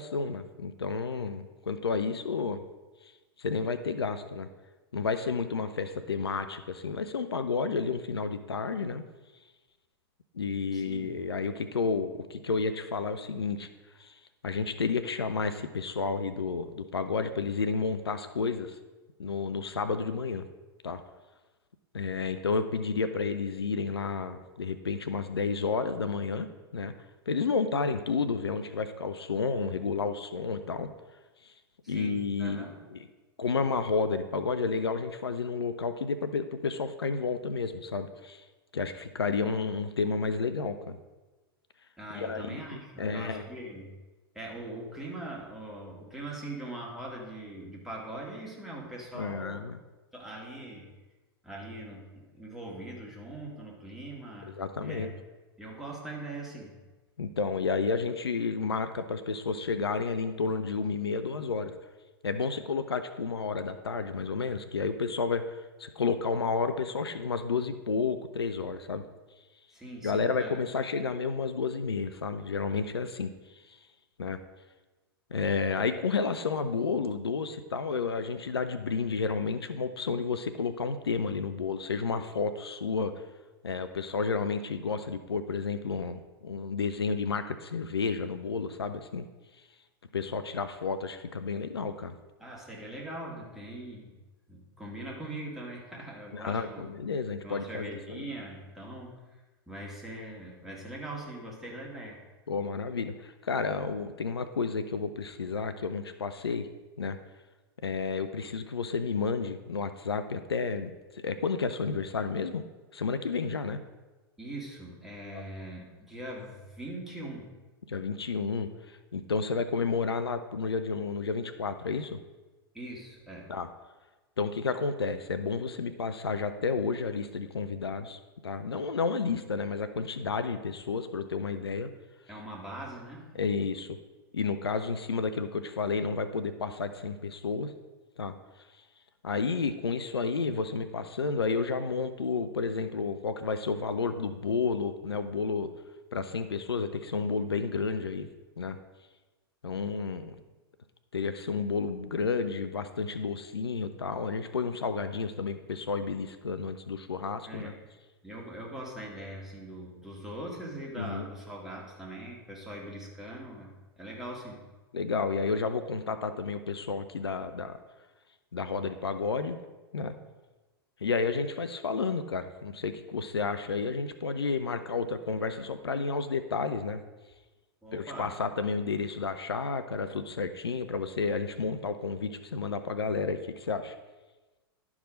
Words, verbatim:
Né? Então, quanto a isso, você nem vai ter gasto, né? Não vai ser muito uma festa temática, assim, vai ser um pagode ali, um final de tarde, né? E aí o que que eu, o que que eu ia te falar é o seguinte, a gente teria que chamar esse pessoal aí do, do pagode para eles irem montar as coisas no, no sábado de manhã, tá? É, então eu pediria para eles irem lá, de repente, umas dez horas da manhã, né? Para eles montarem tudo, ver onde que vai ficar o som, regular o som e tal. E como é uma roda de pagode, é legal a gente fazer num local que dê para o pessoal ficar em volta mesmo, sabe? Que acho que ficaria um, um tema mais legal, cara. Ah, e eu aí, também acho. Eu é... acho que é, o, o clima, o, o clima assim de uma roda de, de pagode é isso mesmo, o pessoal é... ali, ali envolvido junto no clima. Exatamente. É, eu gosto da ideia assim. Então, e aí a gente marca para as pessoas chegarem ali em torno de uma e meia, duas horas. É bom você colocar tipo uma hora da tarde, mais ou menos, que aí o pessoal vai, se colocar uma hora, o pessoal chega umas duas e pouco, três horas, sabe? Sim, a galera sim, vai é. começar a chegar mesmo umas duas e meia, sabe? Geralmente é assim, né? É, aí com relação a bolo, doce e tal, eu, a gente dá de brinde geralmente uma opção de você colocar um tema ali no bolo, seja uma foto sua. É, o pessoal geralmente gosta de pôr, por exemplo, um, um desenho de marca de cerveja no bolo, sabe? Assim, o pessoal tirar foto, acho que fica bem legal, cara. Ah, seria legal, tem... Combina comigo também. Eu gosto ah, beleza, a gente de uma pode cervejinha, então vai ser, vai ser legal sim, gostei da ideia. Pô, maravilha. Cara, eu- tem uma coisa aí que eu vou precisar, que eu não te passei, né? É, eu preciso que você me mande no WhatsApp até... É, quando que é seu aniversário mesmo? Semana que vem já, né? Isso, é dia vinte e um. Dia vinte e um. Então você vai comemorar lá no dia, de- no dia vinte e quatro, é isso? Isso, é. Tá. Então o que que acontece? É bom você me passar já até hoje a lista de convidados, tá? Não, não a lista, né? Mas a quantidade de pessoas, para eu ter uma ideia. É uma base, né? É isso. E no caso, em cima daquilo que eu te falei, não vai poder passar de cem pessoas, tá? Aí, com isso aí, você me passando, aí eu já monto, por exemplo, qual que vai ser o valor do bolo, né? O bolo para cem pessoas vai ter que ser um bolo bem grande aí, né? Então, teria que ser um bolo grande, bastante docinho e tal. A gente põe uns salgadinhos também pro pessoal ir beliscando antes do churrasco, né? É. Eu, eu gosto da ideia assim do, dos doces e da, dos Uhum. salgados também, o pessoal ir beliscando. É legal sim. Legal. E aí eu já vou contatar também o pessoal aqui da, da, da roda de pagode, né? E aí a gente vai se falando, cara. Não sei o que que você acha aí. A gente pode marcar outra conversa só para alinhar os detalhes, né? Pra eu te Opa, passar também o endereço da chácara, tudo certinho, para você, a gente montar o convite para você mandar pra galera aí. O que que você acha?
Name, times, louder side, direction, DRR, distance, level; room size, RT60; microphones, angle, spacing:
voice 1, 0.0-2.6 3.0-3.1 3.4-4.5 4.9-9.0 10.3-13.7 14.0-18.8 19.2-20.4 20.8-21.0 21.9-26.9 27.3-30.9 31.4-31.5 31.9-33.1 33.4-38.4 38.7-41.0 42.1-43.4 49.1-49.8 54.5-55.1 57.2-61.7 62.2-69.0 70.0-73.8 74.2-74.4 75.3-83.1 83.6-89.3 90.1-92.2 96.3-98.3 102.5-106.7 107.0-107.2 107.8-112.7 112.9-113.8 115.3-115.4 117.9-122.2 123.5-123.7 124.4-131.9 133.3-134.0 134.3-137.7 138.2-138.3 139.2-145.7 146.1-148.3 148.6-148.8 149.6-150.4 151.1-157.7 161.0-161.3 164.9-167.8 168.5-169.6 169.9-170.2 171.0-177.0 177.9-184.0, left 5 dB, 80° left, 11 dB, 0.5 m, -31 dB
voice 2, 10.7-11.1 31.8-32.7 42.0-43.9 44.3-49.6 50.1-50.9 51.4-54.5 54.8-55.1 55.6-56.7 69.7-70.7 92.4-94.1 94.5-96.9 97.4-99.2 99.7-102.2 114.4-117.5 122.7-123.5 132.3-133.3 157.4-157.7 158.2-164.7 177.8-178.3, right 1 dB, 5° right, -3 dB, 2.2 m, -41 dB
11.5 x 4.8 x 5.0 m, 1.2 s
figure-of-eight pair, 95°, 13 cm